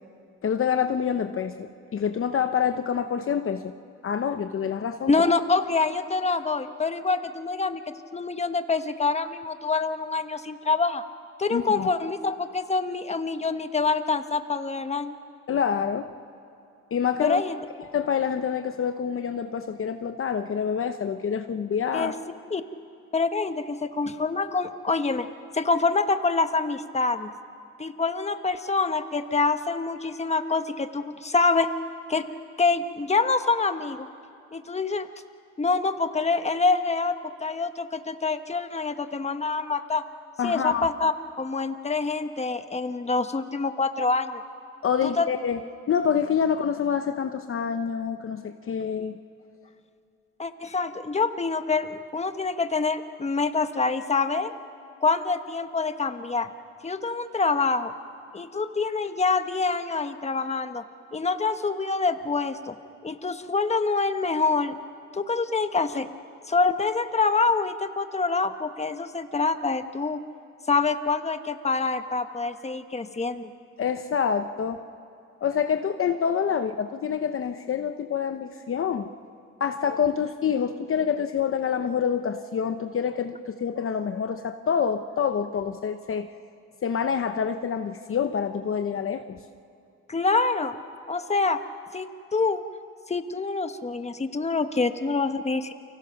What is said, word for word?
que tú te ganaste un millón de pesos y que tú no te vas a parar de tu cama por cien pesos. Ah, no, yo te doy la razón. No, no, ok, ahí yo te la doy. Pero igual que tú me digas a mí que tú tienes un millón de pesos y que ahora mismo tú vas a durar un año sin trabajar. Tú eres un conformista porque ese un millón ni te va a alcanzar para durar el año. Claro. Y más que en este país la gente ve que se ve con un millón de pesos, quiere explotar, lo quiere beberse, lo quiere fundear. Que sí, pero hay gente que se conforma con, óyeme, se conforma hasta con las amistades. Tipo, hay una persona que te hace muchísimas cosas y que tú sabes que, que ya no son amigos. Y tú dices, no, no, porque él, él es real, porque hay otro que te traiciona y hasta te mandan a matar. Sí, ajá. Eso ha pasado como en tres gente en los últimos cuatro años. O de que, te... no, porque es que ya lo conocemos hace tantos años, que no sé qué. Exacto. Yo opino que uno tiene que tener metas claras y saber cuándo es tiempo de cambiar. Si tú tienes un trabajo y tú tienes ya diez años ahí trabajando y no te han subido de puesto y tu sueldo no es el mejor, ¿tú qué tú tienes que hacer? Solté ese trabajo y irte por otro lado, porque eso se trata de tú sabes cuándo hay que parar para poder seguir creciendo. Exacto. O sea que tú en toda la vida tú tienes que tener cierto tipo de ambición. Hasta con tus hijos, tú quieres que tus hijos tengan la mejor educación, tú quieres que tus hijos tengan lo mejor, o sea, todo, todo, todo se... se se maneja a través de la ambición para tú poder llegar lejos. Claro, o sea, si tú, si tú no lo sueñas, si tú no lo quieres, tú no lo vas a tener.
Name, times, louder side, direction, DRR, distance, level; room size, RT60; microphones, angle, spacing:
voice 1, 0.4-3.7 4.0-5.1 11.5-11.9 15.5-16.1 16.9-17.4 17.9-22.1 40.4-40.9 44.8-49.2 73.8-74.8 75.4-79.1 79.6-86.3 86.8-89.4, left 7 dB, 45° left, 8 dB, 0.9 m, -27 dB
voice 2, 5.1-7.8 8.1-11.0 11.4-15.2 17.2-17.6 21.9-22.1 22.5-22.6 23.1-25.3 25.5-27.3 27.8-31.7 32.1-32.2 32.6-34.1 34.5-35.1 35.6-40.0 40.4-41.1 41.4-44.4 45.0-45.3 50.4-54.5 55.0-56.5 56.8-57.9 58.3-60.8 61.1-62.8 63.0-64.7 65.1-66.1 66.5-70.2 70.7-73.5 90.1-90.7 91.1-91.6 91.9-92.6 93.1-95.7, left 4 dB, 20° left, 9 dB, 1.3 m, -26 dB
30.0 x 24.5 x 5.9 m, 2.7 s
cardioid pair, 90°, 30 cm